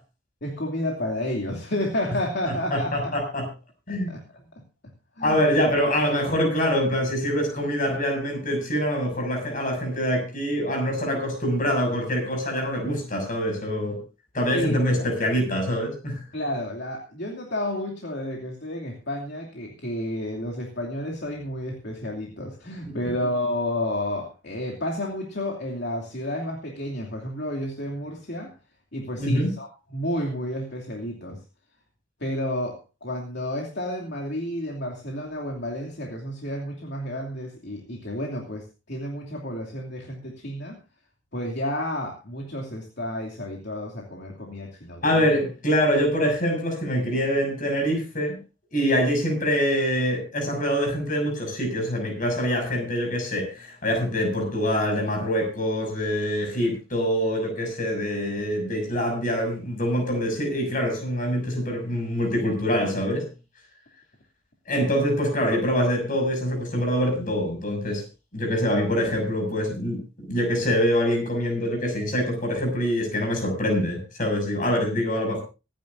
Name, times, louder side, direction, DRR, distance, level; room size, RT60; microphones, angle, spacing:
voice 1, 0.4-3.2 3.9-4.4 5.2-5.4 14.5-15.1 16.3-28.5 28.9-31.4 32.2-40.8 41.3-45.3, left 1 dB, 60° left, 0 dB, 2.8 m, -31 dB
voice 2, 2.4-3.5 3.9-4.1 5.2-14.0 14.3-16.2 29.2-29.5 45.0-48.4 48.7-63.3 64.7-68.0 68.3-70.0 70.3-75.4, equal, 40° left, 4 dB, 6.7 m, -25 dB
25.0 x 10.5 x 2.6 m, 0.29 s
head